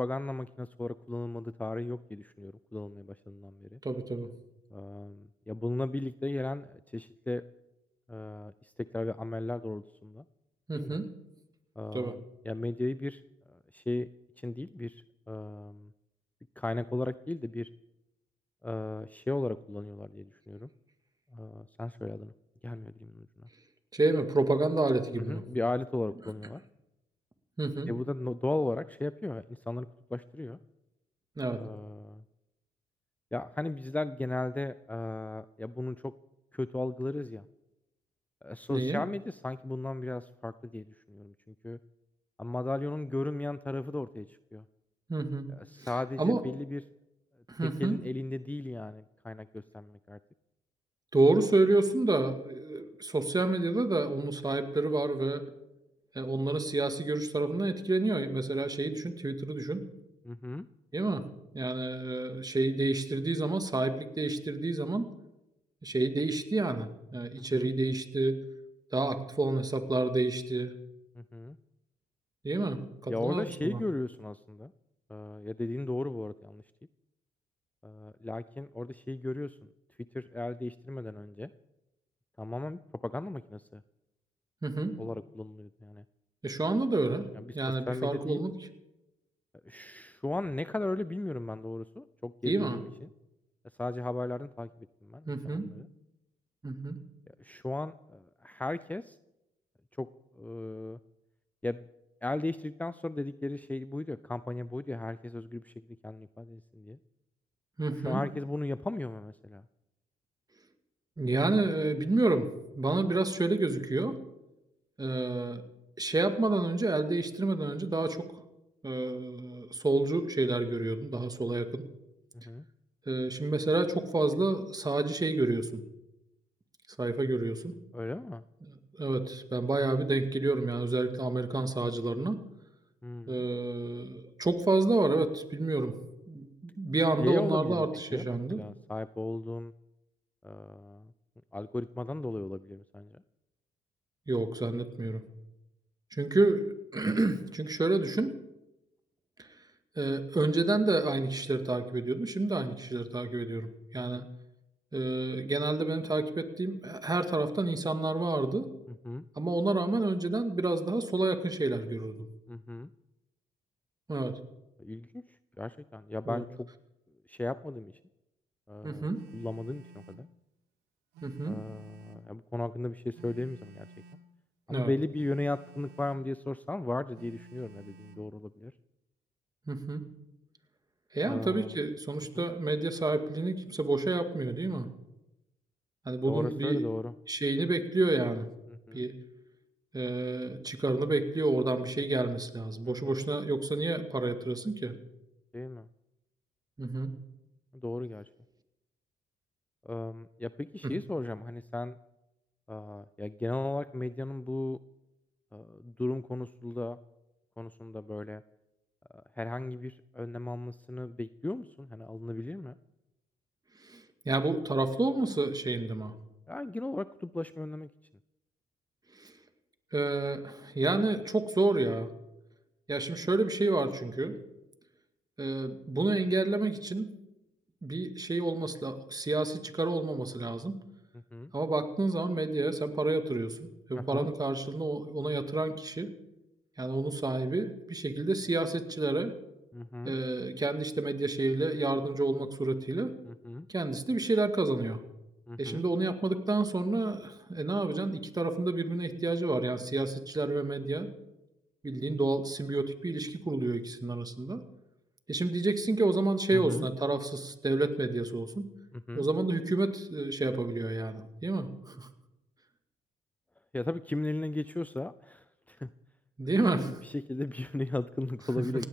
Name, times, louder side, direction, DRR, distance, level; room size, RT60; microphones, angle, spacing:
voice 1, 0.0-3.8 4.7-7.4 8.1-10.3 10.7-11.0 11.8-13.2 13.5-14.1 14.4-15.9 16.6-17.7 18.6-20.7 21.3-22.3 22.6-23.3 25.2-26.6 27.9-30.6 31.6-32.2 33.3-36.1 36.5-37.4 38.4-41.8 42.4-44.6 45.5-46.8 47.6-50.2 60.2-60.7 67.5-67.7 71.2-71.6 73.1-74.7 75.1-76.6 77.8-79.6 80.1-81.5 82.4-83.8 85.0-86.0 87.4-88.4 89.6-93.1 93.8-94.7 95.0-95.9 97.4-99.2 100.0-100.1 100.4-101.0 101.6-101.8 102.2-105.7 106.0-107.0 107.9-109.6 122.3-122.7 127.9-128.4 133.0-133.5 137.2-139.7 140.4-141.1 141.5-143.2 154.0-154.3 159.0-159.2 162.5-162.9 164.8-165.2 165.6-166.7 167.3-167.9 168.7-170.3 171.4-173.9 174.7-178.7 181.3-181.7 182.3-182.5 186.3-187.1 188.7-189.0 192.8-193.3 195.5-195.9 197.7-198.3 199.8-202.0 202.7-204.8 205.5-207.0 207.6-208.4 209.1-212.8 216.5-217.9 231.1-231.5 233.9-234.3 239.7-240.1 243.3-243.7 245.5-245.8 256.5-256.9 258.9-259.3 263.7-265.9 266.8-268.9, left 2 dB, 10° left, 15 dB, 0.5 m, -36 dB
voice 2, 3.8-4.3 10.7-11.1 11.9-12.1 23.9-25.4 27.6-27.9 31.4-31.6 38.7-39.0 45.1-45.5 45.8-45.9 46.2-46.4 47.5-48.0 51.1-55.4 56.1-59.8 60.9-61.2 61.5-65.1 65.8-68.4 68.9-70.7 72.4-73.8 84.6-84.9 86.4-87.3 87.5-88.5 92.4-92.8 95.3-95.7 96.6-97.0 107.8-108.2 111.2-112.5 112.8-114.2 115.0-115.6 116.0-118.3 118.8-121.8 123.1-125.8 127.0-127.7 128.6-132.4 133.3-135.9 136.3-138.6 144.3-145.2 146.1-146.7 146.9-148.3 149.4-149.5 150.0-154.2 154.9-158.7 159.4-162.3 164.1-164.3 166.3-166.4 168.8-169.2 171.2-171.6 174.7-174.9 179.7-180.0 181.1-184.9 186.1-186.8 187.3-188.5 188.9-189.1 189.9-194.9 196.8-197.1 200.8-200.9 213.8-216.1 219.2-219.3 219.9-222.1 222.9-224.3 225.4-227.1 227.8-230.8 231.5-236.1 236.8-239.3 240.0-243.1 243.7-245.0 245.6-251.1 251.8-254.6 255.3-258.7 259.1-262.1 266.4-267.0, right 2 dB, 25° right, 8 dB, 2.0 m, -29 dB
Telephone, 169.1-170.3 171.1-172.3 173.1-174.3 175.1-176.3 177.1-178.3, right 3 dB, 85° right, 1.4 m, -52 dB
18.5 x 17.0 x 3.8 m, 0.93 s
supercardioid pair, 60°, 17 cm